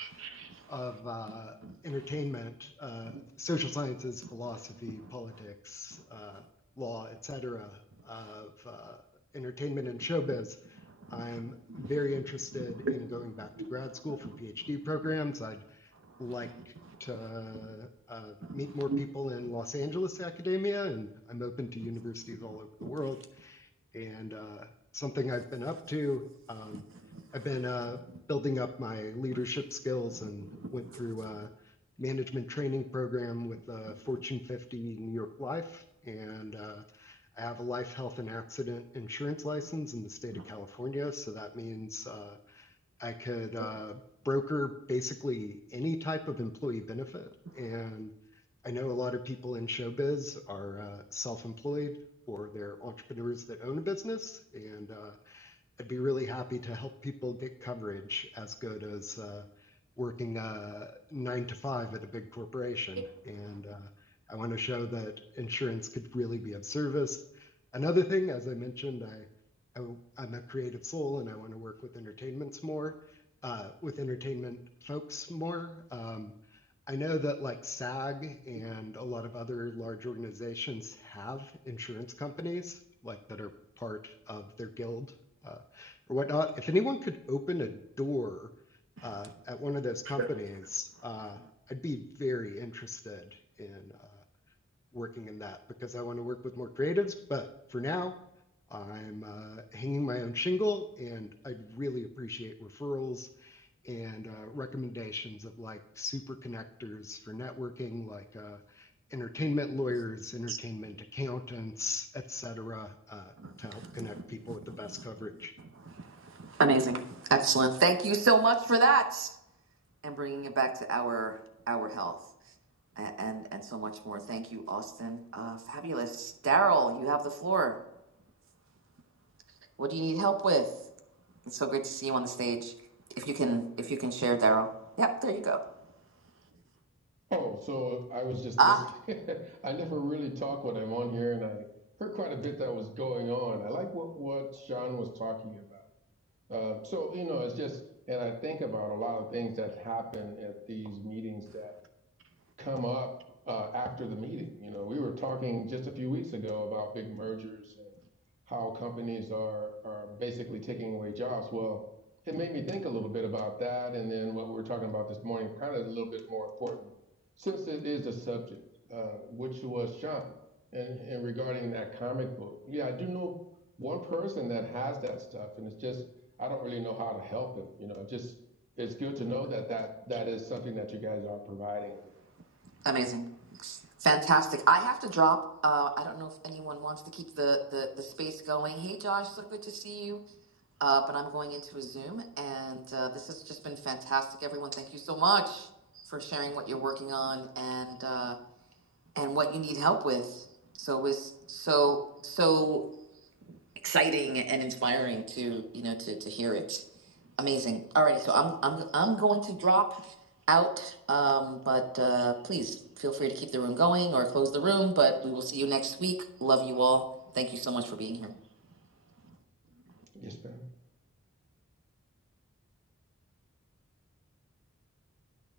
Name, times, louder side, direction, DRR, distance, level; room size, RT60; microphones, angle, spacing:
voice 1, 0.0-0.6 1.6-1.7 3.0-3.2 5.0-5.1 6.3-6.4 8.2-8.3 11.1-11.4 11.7-11.9 12.8-13.6 14.1-14.2 16.6-16.7 18.4-18.6 18.9-19.0 22.4-22.5 22.8-23.0 26.7-27.2 30.5-30.8 40.3-40.4 89.0-89.1 110.5-110.6 113.4-114.8 116.0-119.4 120.0-121.4 121.7-122.2 123.0-127.8 129.8-130.7 131.5-132.7 133.2-134.7 135.0-135.6 138.6-138.8 182.8-183.3 183.6-190.2 190.8-195.7 196.0-198.4 199.2-200.5 200.8-202.8 203.5-203.6 203.8-206.8 207.4-210.1 210.5-217.0 217.3-218.3, right 3 dB, 70° right, 7 dB, 0.8 m, -29 dB
voice 2, 0.7-6.4 6.8-9.0 9.3-10.8 11.1-15.9 16.2-16.7 17.0-26.8 27.3-42.7 43.0-47.3 47.5-52.0 52.3-69.3 69.7-76.6 76.9-83.5 83.8-85.1 85.4-88.5 89.0-91.4 91.7-94.2 94.9-98.1 98.7-115.5, left 2 dB, 15° left, 7 dB, 0.4 m, -37 dB
voice 3, 137.3-138.7 139.1-141.7 142.0-145.8 146.5-147.8 148.1-151.7 152.6-153.2 153.5-157.9 158.5-161.8 162.3-166.9 167.4-168.6 168.9-170.3 170.7-173.4 173.8-176.0 176.4-178.3 178.8-182.0 220.1-220.6, right 1 dB, 35° right, 4 dB, 1.3 m, -35 dB
10.0 x 6.4 x 3.6 m, 0.83 s
head